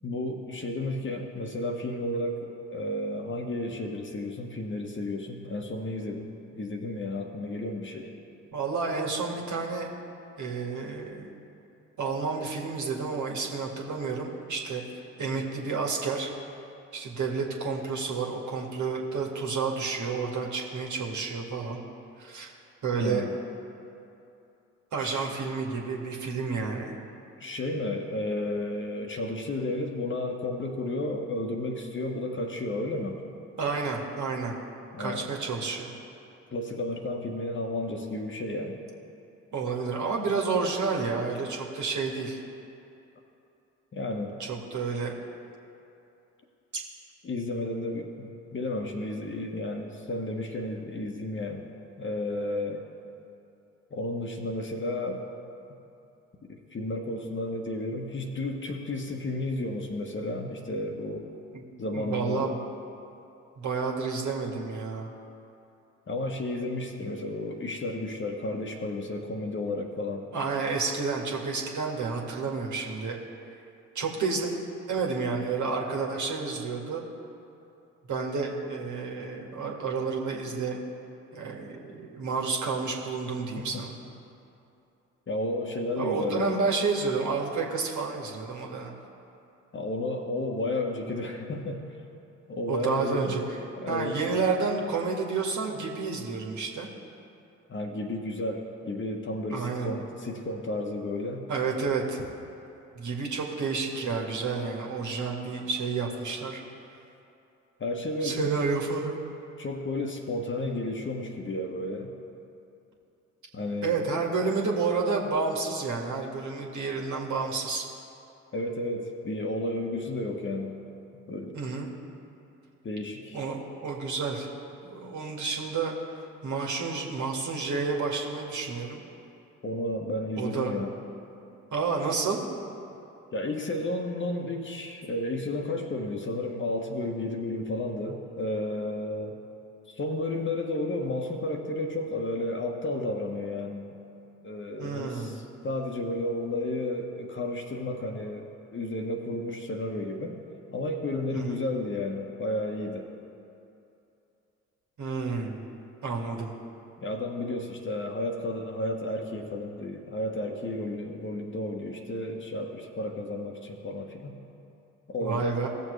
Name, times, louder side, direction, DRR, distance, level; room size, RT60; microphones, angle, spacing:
voice 1, 0.0-8.1 23.0-23.3 25.0-25.3 27.4-33.2 34.9-35.3 36.5-38.8 43.9-44.3 47.2-51.7 52.0-52.8 53.9-55.2 56.5-61.3 61.8-62.5 66.1-70.3 75.0-75.1 83.7-83.8 85.3-86.6 89.7-91.8 92.5-94.2 97.7-101.4 107.8-108.6 109.6-112.1 113.5-114.0 118.5-120.8 121.3-121.6 122.8-123.4 129.6-130.9 133.3-139.4 139.9-144.0 144.4-150.4 150.7-153.1 157.0-164.4 165.1-165.6, left 1 dB, 30° left, 2 dB, 1.3 m, -32 dB
voice 2, 8.5-9.9 10.4-11.3 12.0-14.8 15.2-16.3 16.9-21.8 22.2-22.5 22.8-23.2 24.9-27.0 33.6-34.6 35.0-35.9 39.5-42.4 44.4-45.1 46.7-46.8 61.5-61.6 61.9-62.6 63.6-65.1 70.3-73.2 74.0-74.5 74.9-77.1 78.1-80.8 81.3-83.9 86.0-88.9 92.7-93.4 93.9-96.9 99.5-99.9 101.5-102.2 103.0-106.6 108.2-109.2 113.8-117.9 121.5-121.9 123.3-124.5 124.8-125.9 126.4-129.0 130.4-130.8 131.7-132.4 144.8-145.4 151.3-151.6 155.0-155.6 156.0-156.5 165.2-165.7, right 4 dB, 55° right, -1 dB, 1.9 m, -30 dB
17.5 x 6.9 x 3.3 m, 2.8 s
hypercardioid pair, 50°, 36 cm